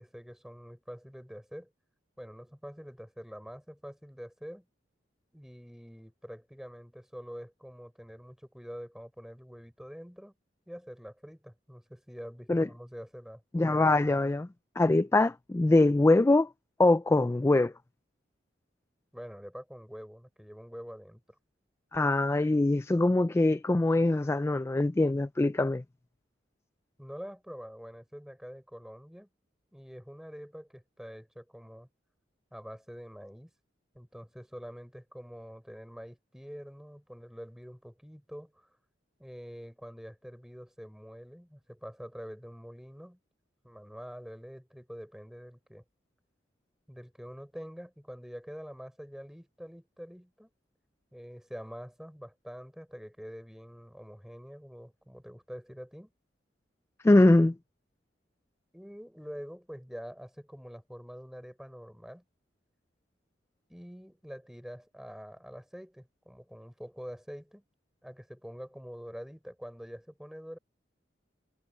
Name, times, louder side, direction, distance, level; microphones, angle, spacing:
voice 1, 0.0-1.7 2.2-4.7 5.3-10.3 10.7-13.4 19.1-21.4 27.0-29.3 29.7-31.9 32.5-33.5 33.9-38.7 39.2-43.2 43.6-45.8 46.9-50.5 51.1-56.1 57.2-57.3 58.7-62.2 63.7-67.6 68.0-70.6, equal, 5° right, 5.9 m, -46 dB
voice 2, 13.5-14.5 14.8-16.5 16.8-17.7 21.9-25.8 57.0-57.5, left 2 dB, 15° left, 0.3 m, -23 dB
head